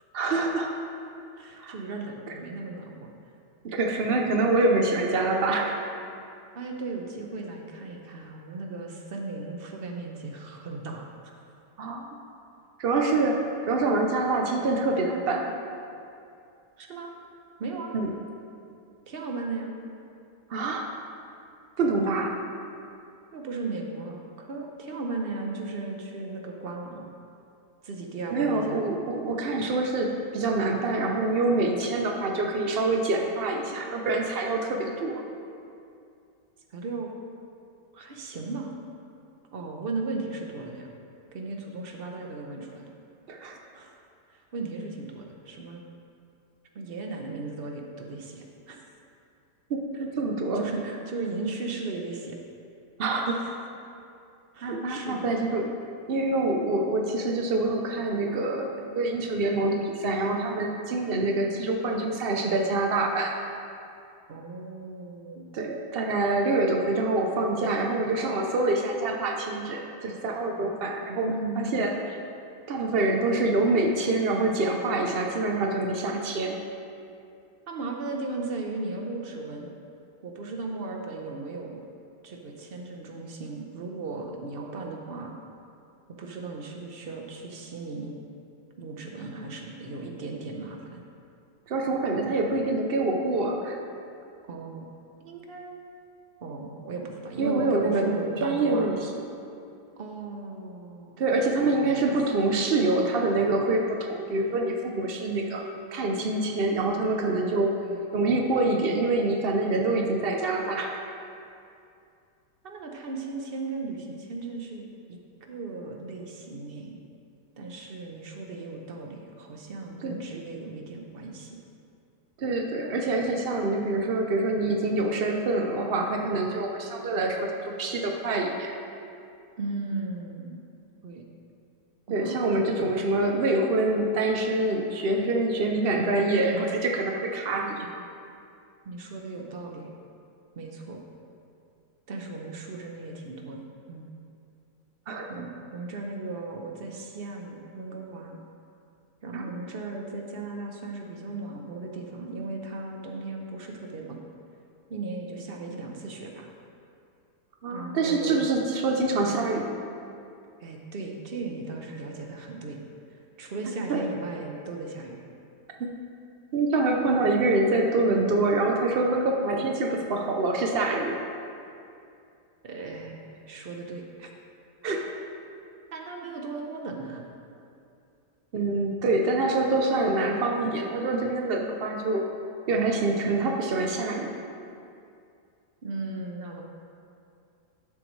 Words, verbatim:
就是让他改变那个脑嘛。可可能可能我有个喜欢加拿大。哎，对，有机会来看一看啊，我们那个森林覆盖面积很大。啊，主要是主要是好像加拿大签证特别难办。是吗？没有啊，嗯。挺好办的呀。啊？不能吧？又不是美国，可挺好办的呀，就是去那个官网自己 D I Y 没有，我我我看说是比较难办，然后优美签的话就可以稍微简化一下，要不然材料特别多。材料还行吧。哦，问的问题是多了呀，给你祖宗十八代的都问出来了。问题是挺多的，什么什么爷爷奶奶名字都得都得写。这么多？就是就是已经去世了也得写。他他在这种，因为我我我其实就是我有看那个英球联盟的比赛，然后他们今年那个季中冠军赛是在加拿大办。哦。对，大概六月多份，正好我放假，然后我就上网搜了一下加拿大签证，就是在澳洲办，然后发现大部分人都是有美签，然后简化一下，基本上就可以下签。它麻烦的地方在于你要录指纹，我不知道墨尔本有没有这个签证中心。如果你要办的话，我不知道你是不是需要去悉尼录指纹，还是有一点点麻烦。主要是我感觉他也不一定能给我过。哦，应该，哦，我也不知道，因为我有那个专业问题。哦。对，而且他们应该是不同室友，他的那个会不同。比如说你父母是那个探亲签，然后他们可能就容易过一点，因为你反正人都已经在加拿大。他那个探亲签跟旅行签证是一个类型诶，但是你说的也有道理，好像跟职业有一点关系。对对对，而且而且像你比如说比如说你已经有身份了的话，他可能就相对来说他就批得快一点。嗯，对。对，像我们这种什么未婚、单身、学生、学敏感专业，然后这可能会卡你。你说的有道理，没错。但是我们数真的也挺多的，嗯。嗯，我们这儿那个我在西岸温哥华，然后我们这儿在加拿大算是比较暖和的地方，因为它冬天不是特别冷，一年也就下了一两次雪吧。啊，但是是不是说经常下雨？哎，对，这个你倒是了解的很对，除了夏天以外都得下雨。因为上回碰到一个人在多伦多，然后他说温哥华天气不怎么好，老是下雨。呃，说的对。但它没有多伦多冷啊。嗯，对，但他说都算南方一点，他说这边冷的话就也还行，可能他不喜欢下雨。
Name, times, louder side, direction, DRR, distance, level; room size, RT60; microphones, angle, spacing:
voice 1, 0.1-0.7 1.6-1.7 2.3-2.4 3.6-5.8 11.8-12.0 12.8-13.4 13.6-15.5 17.9-18.1 20.5-20.9 21.8-22.4 28.3-35.2 43.3-43.6 49.7-50.7 53.0-53.3 54.6-55.7 56.1-63.3 65.5-71.3 71.6-71.9 72.7-76.6 89.2-89.5 91.7-93.8 97.4-98.1 98.4-99.2 101.2-105.6 105.9-107.7 108.1-111.0 120.0-120.2 122.4-128.7 132.1-137.9 145.1-145.3 149.3-149.5 157.6-159.7 163.9-164.0 165.8-165.9 166.5-171.2 174.8-175.1 178.5-182.2 182.7-184.3, right 2 dB, 85° right, 2 dB, 0.5 m, -26 dB
voice 2, 1.4-3.1 6.5-11.1 16.8-17.1 17.6-17.9 19.1-19.8 23.3-27.1 27.8-28.8 36.7-37.1 37.9-38.7 39.5-40.9 41.3-42.9 43.7-43.9 44.3-45.8 46.7-48.8 50.5-52.4 53.3-53.5 54.5-55.3 64.3-65.5 71.2-71.9 77.7-79.7 80.2-81.8 82.2-85.3 86.1-88.2 88.8-91.0 94.5-94.9 95.2-95.8 96.4-99.0 100.0-101.2 101.6-102.2 107.7-108.3 112.6-117.0 117.6-121.6 129.6-130.6 131.0-131.2 132.1-132.6 138.8-139.9 140.6-141.0 142.1-143.6 143.9-144.1 145.3-148.4 149.2-154.2 154.9-156.5 157.7-158.4 160.6-162.8 163.4-165.2 172.6-174.3 175.9-177.3 185.8-186.6, right 3 dB, 50° right, 1 dB, 0.7 m, -36 dB
12.0 x 7.2 x 3.2 m, 2.5 s
omnidirectional pair, 2.0 m